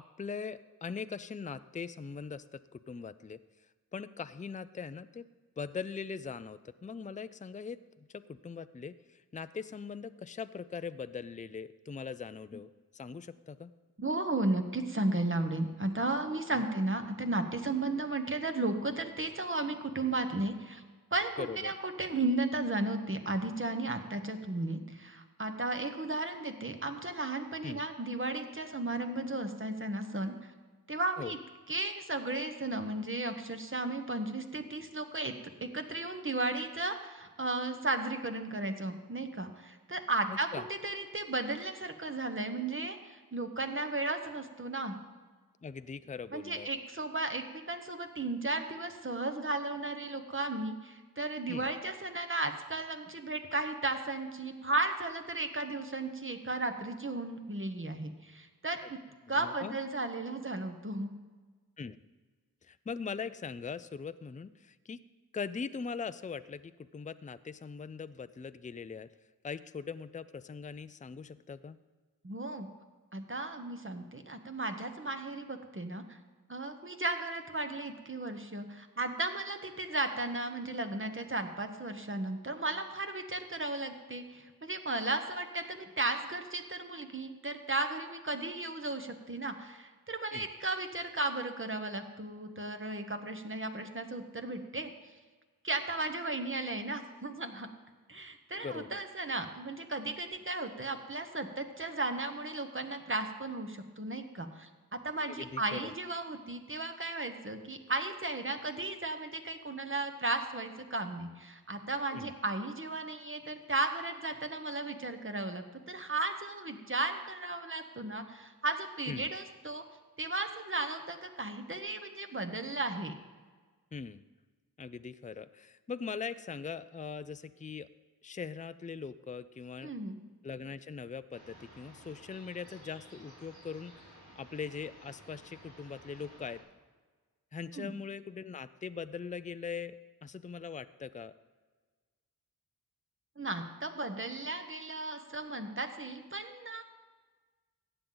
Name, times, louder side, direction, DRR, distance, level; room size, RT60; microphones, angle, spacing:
voice 1, 0.0-3.4 3.9-5.3 5.6-13.7 16.5-16.7 21.4-21.7 27.6-27.8 31.2-31.3 40.3-40.6 45.6-46.7 51.5-51.7 58.8-58.9 59.3-59.8 61.8-62.0 62.6-65.0 65.3-69.1 69.4-71.8 90.3-90.5 98.5-99.0 105.3-105.9 112.1-112.3 119.1-119.3 123.9-124.2 124.8-127.9 128.2-129.9 130.4-134.0 134.4-136.6 137.5-140.0 140.2-141.3, left 5 dB, 20° left, 13 dB, 0.4 m, -41 dB
voice 2, 14.0-20.8 21.1-30.5 30.9-31.4 31.7-35.3 35.6-45.0 46.3-59.0 59.3-61.1 72.2-72.7 73.1-76.2 76.5-95.1 95.6-97.7 98.1-119.8 120.2-123.1 129.8-130.2 137.7-137.9 143.4-146.8, right 2 dB, 35° right, 6 dB, 1.0 m, -35 dB
sound 1, 131.3-136.6, right 1 dB, 80° right, 4.0 m, -55 dB
15.0 x 8.9 x 3.9 m, 1.4 s
wide cardioid pair, 60°, 37 cm